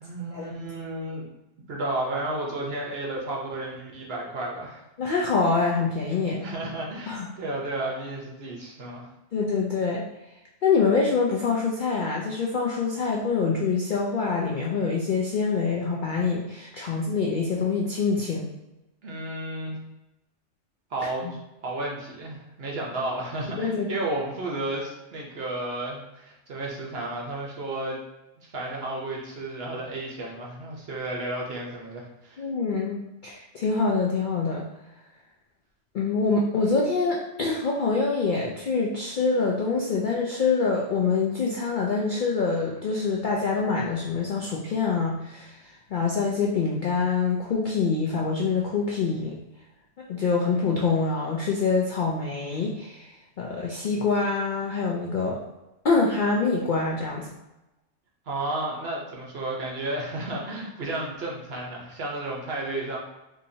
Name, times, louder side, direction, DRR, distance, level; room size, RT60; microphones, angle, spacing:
voice 1, 0.0-1.2 1.7-4.8 6.4-9.1 19.0-19.8 20.9-21.3 21.6-28.0 28.4-32.4 58.3-63.0, right 2 dB, 55° right, -2 dB, 0.9 m, -32 dB
voice 2, 5.0-6.4 7.1-7.3 9.3-10.1 10.6-18.5 21.2-21.3 23.6-23.9 32.4-34.6 35.9-49.4 50.1-55.4 55.8-57.3, left 4 dB, 60° left, -2 dB, 0.5 m, -25 dB
4.2 x 2.7 x 2.7 m, 0.96 s
omnidirectional pair, 1.3 m